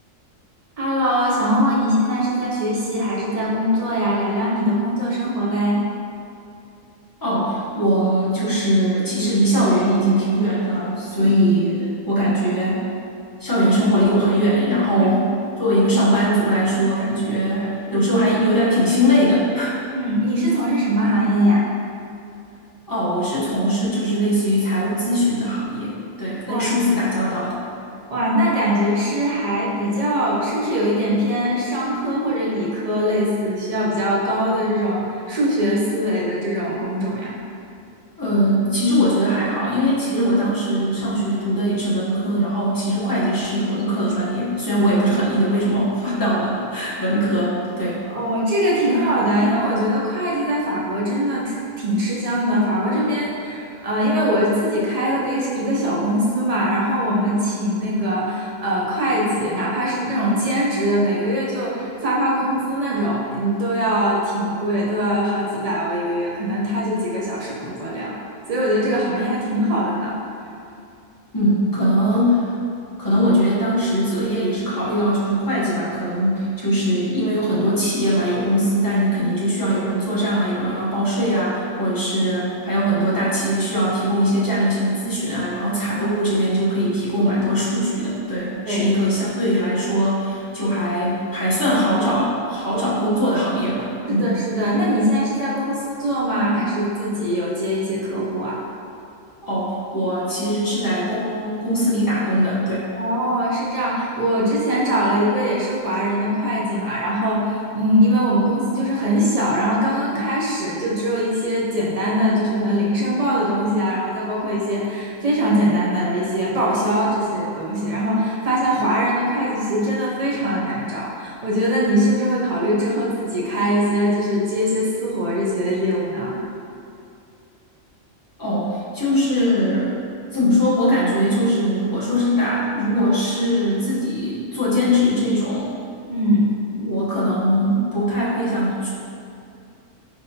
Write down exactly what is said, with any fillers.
Hello，想问问你现在是在学习还是在工作呀？聊聊你的工作生活呗。哦，我就是其实离校园已经挺远的，所以我感觉校园生活离我很远。然后作为一个上班族来说，感觉有时候还有点挺心累的。嗯，你是从事什么行业呀？哦，我是从事就是类似于财务咨询的行业，对，跟哇数字打交道的。哇，那感觉是还比较，是不是有一点偏商科或者理科类似，需要比较高的这种数学思维的这种工种呀？呃，其实我觉得还好，因为其实我当时上学读的也是文科，然后其实会计是文科的专业，虽然我也不是很理解为什么换到了文科，对。哦，这个挺好的，因为我觉得会计在法国真的挺吃香的。法国这边，呃，因为我自己开了个一个小公司嘛，然后我们请那个呃会计，哪怕是那种兼职的，每个月就发发工资那种，嗯，都要挺贵，都要好几百欧一个月，可能他就几个小时工作量，所以我觉得这个行业还挺好的呢。嗯，可能可能我觉得当时择业也是考虑到就是会计吧，可能就是因为有很多企业嘛，有公司，但是你肯定就需要有人做账啊，有人要报税啊，或者是还有很多大企业需要提供一些战略性的咨询啊，然后财务这边就可以提供蛮多数据的，对，是一对，个相对来说就还还算好找好找工作的行业吧。是的，嗯。是的。那你现在是在公司做吗？还是自己有接一些客户啊？哦，我其实是在公公司里打工的，对。哦，是这样。我之前找了一个也是华人的会计嘛，然后嗯，因为我们公司就是很小，然后刚刚开始就只有一些简单的，就是可能零申报的东西啊，然后再包括一些非常简单的一些报销这些的东西，然后发现华人的会计其实真的非常的难找。我觉得你是不是会考虑之后自己开一些，就是接一些私活这些的业务呢？哦，就是怎么说？我感觉就是，我说实在，如果是自己做兼职这种，嗯。我可能不太会想去。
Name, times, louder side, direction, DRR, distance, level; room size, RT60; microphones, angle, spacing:
voice 1, 0.8-5.8 11.2-11.3 14.9-15.1 19.9-21.7 26.5-26.7 28.1-37.4 48.0-68.1 68.5-70.2 85.9-86.0 88.6-88.9 94.1-98.6 102.9-126.4 136.1-136.5, equal, 85° right, -5 dB, 0.3 m, -22 dB
voice 2, 7.2-12.8 13.4-15.3 15.6-19.8 22.9-27.6 38.2-48.0 71.3-72.5 73.0-94.3 99.4-102.9 128.4-129.9 130.3-135.7 136.8-138.9, equal, 20° left, -9 dB, 0.8 m, -20 dB
4.2 x 3.8 x 2.7 m, 2.6 s
omnidirectional pair, 1.4 m